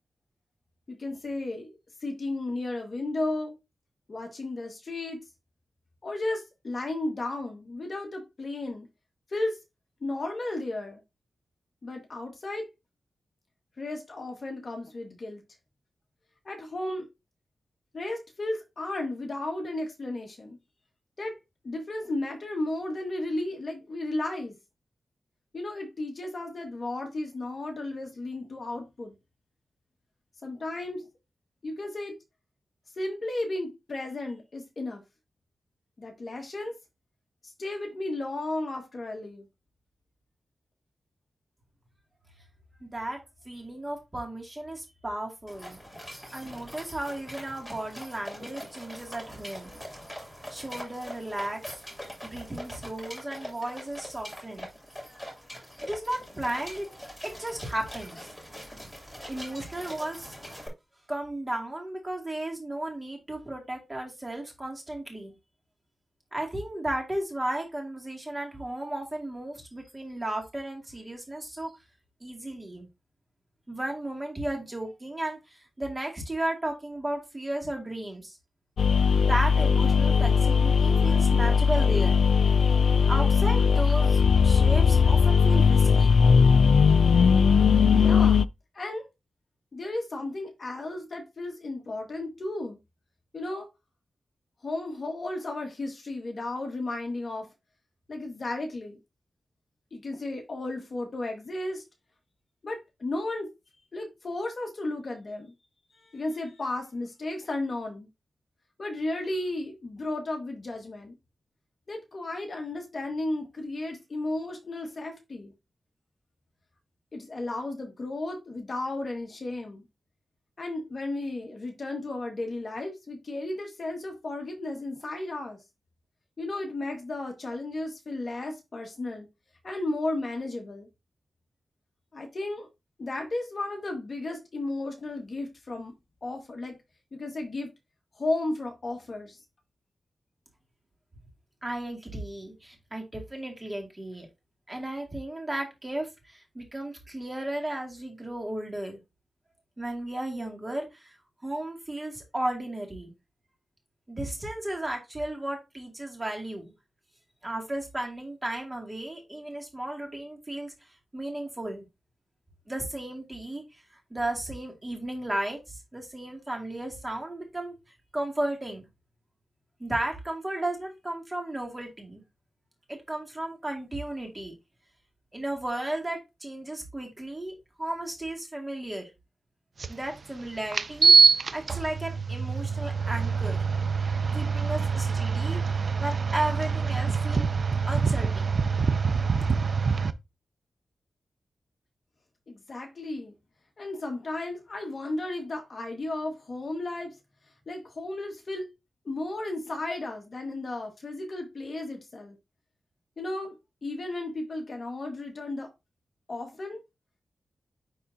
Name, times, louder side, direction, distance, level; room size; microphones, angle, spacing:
voice 1, 0.9-1.7 2.0-3.5 4.1-5.2 6.0-8.9 9.3-9.6 10.0-11.0 11.8-12.7 13.8-15.4 16.4-17.0 17.9-20.6 21.2-21.4 21.6-24.6 25.5-29.1 30.4-31.1 31.6-32.2 33.0-35.0 36.0-36.7 37.6-39.5 87.9-88.4 88.7-89.1 89.7-92.8 93.3-93.7 94.6-97.5 98.1-99.0 99.9-101.8 102.6-103.5 103.9-105.5 105.9-108.1 108.8-111.1 111.9-115.5 117.1-119.8 120.6-125.6 126.4-129.3 129.6-130.9 132.1-132.7 133.0-135.9 136.2-136.8 137.1-137.7 138.2-139.4 192.5-193.3 193.8-197.2 197.7-198.7 199.0-202.4 203.2-203.5 203.8-205.7 206.3-206.8, left 2 dB, 45° left, 1.6 m, -34 dB
voice 2, 42.8-43.2 43.5-45.8 46.3-49.7 50.5-51.8 52.2-54.7 55.8-56.9 57.2-58.2 59.3-60.3 61.1-65.3 66.3-71.7 72.2-72.9 73.7-78.4 79.2-82.1 83.0-86.1 141.6-144.3 144.7-149.0 149.8-151.2 151.4-153.1 154.1-156.7 157.4-160.7 161.1-161.8 162.7-163.6 164.1-167.7 168.1-168.9 169.8-172.2 172.9-174.5 175.3-177.5 177.8-179.1 179.9-181.1 181.5-183.6 184.3-185.6 186.0-187.5 187.9-188.6, right 1 dB, 20° right, 2.3 m, -34 dB
sound 1, 45.5-60.7, equal, ahead, 2.7 m, -43 dB
sound 2, 78.8-88.4, left 6 dB, 75° left, 0.3 m, -19 dB
sound 3, 179.8-179.9 180.7-190.1, right 5 dB, 50° right, 0.5 m, -24 dB
10.0 x 3.7 x 2.7 m
wide cardioid pair, 110°, 0 cm